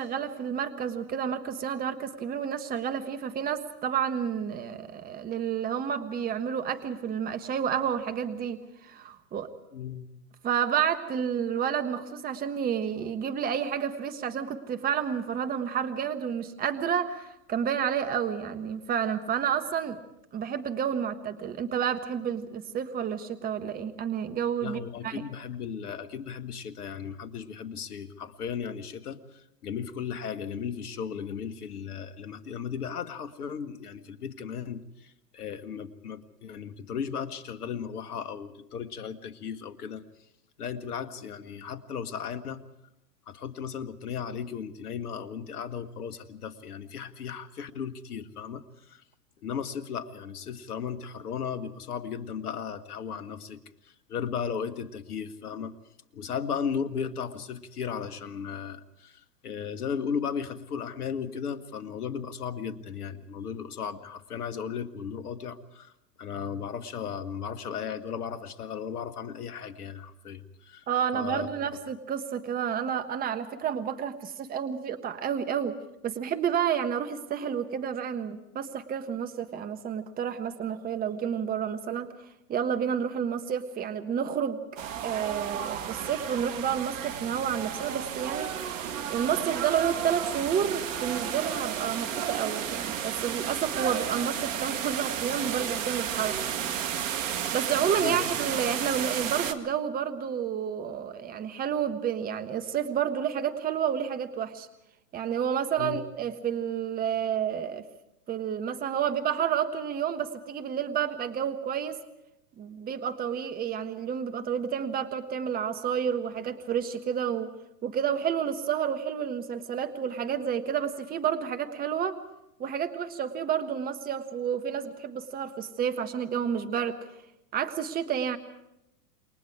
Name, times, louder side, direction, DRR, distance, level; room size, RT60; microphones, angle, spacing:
voice 1, 0.0-9.5 10.4-20.0 20.3-25.2 70.9-75.7 76.0-82.1 82.5-84.6 85.0-88.5 89.1-96.6 96.9-104.7 105.1-107.8 108.3-111.9 112.6-117.5 117.8-122.2 122.6-127.0 127.5-128.4, right 8 dB, 20° right, 9 dB, 1.4 m, -30 dB
voice 2, 9.7-10.1 24.6-40.0 40.6-42.6 43.3-49.0 49.4-55.7 56.1-65.9 66.2-70.9 71.1-71.8 97.9-98.4 105.8-106.0, left 7 dB, 65° left, 11 dB, 1.8 m, -36 dB
sound 1, 84.8-99.5, right 9 dB, 50° right, 2.0 m, -32 dB
28.5 x 23.5 x 4.8 m, 0.84 s
hypercardioid pair, 115°, 48 cm